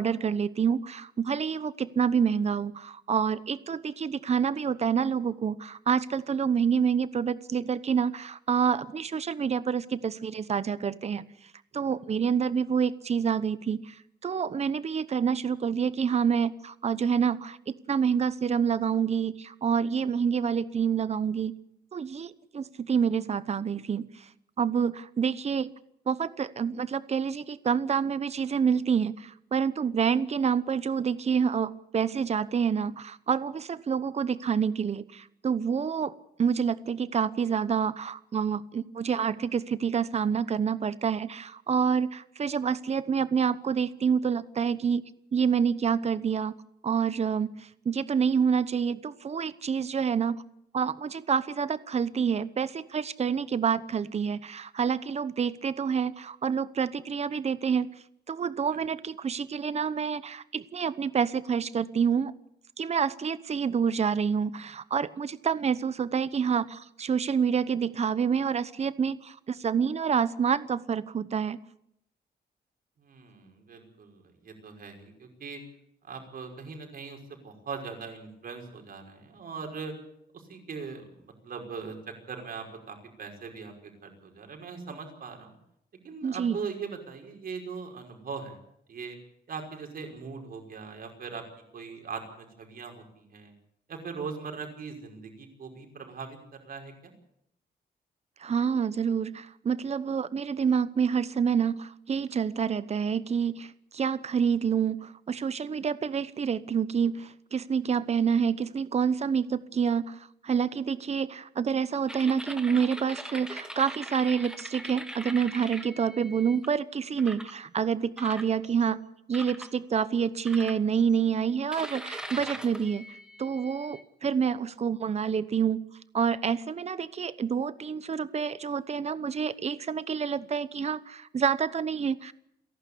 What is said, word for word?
Order कर लेती हूँ, भले ही वो कितना भी महँगा हो। और एक तो देखिए दिखाना भी होता है ना लोगों को, आजकल तो लोग महँगे-महँगे प्रोडक्ट्स लेकर के ना अ, अपनी सोशल मीडिया पर उसकी तस्वीरें साझा करते हैं। तो मेरे अंदर भी वो एक चीज़ आ गई थी। तो मैंने भी ये करना शुरू कर दिया कि हाँ, मैं अ, जो है ना इतना महँगा सीरम लगाऊँगी और ये महँगे वाले क्रीम लगाऊँगी। तो ये स्थिति मेरे साथ आ गई थी। अब देखिए बहुत अ, मतलब कह लीजिए कि कम दाम में भी चीज़ें मिलती हैं, परंतु ब्रांड के नाम पर जो देखिए अ, पैसे जाते हैं ना और वो भी सिर्फ़ लोगों को दिखाने के लिए, तो वो मुझे लगता है कि काफ़ी ज़्यादा अ, मुझे आर्थिक स्थिति का सामना करना पड़ता है। और फिर जब असलियत में अपने आप को देखती हूँ तो लगता है कि ये मैंने क्या कर दिया और अ, ये तो नहीं होना चाहिए। तो वो एक चीज़ जो है ना अ, मुझे काफ़ी ज़्यादा खलती है, पैसे खर्च करने के बाद खलती है। हालाँकि लोग देखते तो हैं और लोग प्रतिक्रिया भी देते हैं, तो वो दो मिनट की खुशी के लिए ना मैं इतने अपने पैसे खर्च करती हूँ कि मैं असलियत से ही दूर जा रही हूँ। और मुझे तब महसूस होता है कि हाँ, सोशल मीडिया के दिखावे में और असलियत में ज़मीन और आसमान का फ़र्क होता है। हुँ, बिल्कुल, ये तो है ही क्योंकि आप कहीं न कहीं उससे बहुत ज़्यादा इन्फ्लुएंस हो जा रहे हैं और उसी के मतलब चक्कर में आप काफ़ी पैसे भी आपके खर्च हो जा रहे हैं, मैं समझ पा रहा हूँ। लेकिन जी। अब ये बताइए ये जो अनुभव है, ये क्या आपके जैसे मूड हो गया या फिर आपकी कोई आत्म छवियाँ होती हैं या फिर रोज़मर्रा की ज़िंदगी को भी प्रभावित कर रहा है क्या? हाँ, ज़रूर। मतलब मेरे दिमाग में हर समय ना यही चलता रहता है कि क्या खरीद लूँ? और सोशल मीडिया पे देखती रहती हूँ कि किसने क्या पहना है, किसने कौन-सा मेकअप किया। हालाँकि देखिए, अगर ऐसा होता है ना कि मेरे पास काफ़ी सारे लिपस्टिक हैं, अगर मैं उदाहरण के तौर पे बोलूँ, पर किसी ने अगर दिखा दिया कि हाँ, ये लिपस्टिक काफ़ी अच्छी है, नई-नई आई है और बजट में भी है, तो वो फिर मैं उसको मँगा लेती हूँ। और ऐसे में ना देखिए दो तीन सौ रुपए जो होते हैं ना मुझे एक समय के लिए लगता है कि हाँ, ज़्यादा तो नहीं है।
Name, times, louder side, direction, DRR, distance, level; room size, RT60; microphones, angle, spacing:
voice 1, 0.0-11.2 11.7-21.6 21.9-24.1 24.6-25.7 26.1-36.1 36.4-45.0 45.3-46.5 46.8-50.4 50.7-57.9 58.3-62.3 62.8-71.6 86.2-86.6 98.4-119.0 119.3-125.8 126.1-132.3, right 7 dB, 40° right, 16 dB, 1.0 m, -27 dB
voice 2, 73.0-75.6 76.0-79.9 80.3-85.6 86.0-88.6 88.9-89.2 89.5-91.5 91.7-93.5 93.9-97.1, right 5 dB, 55° right, 3 dB, 5.7 m, -40 dB
sound 1, 112.1-116.7 117.2-117.6 118.2-118.9 119.3-119.7 120.5-121.2 121.7-124.0, right 1 dB, 5° right, 1.7 m, -41 dB
29.5 x 11.5 x 8.5 m, 0.75 s
wide cardioid pair, 140°, 17 cm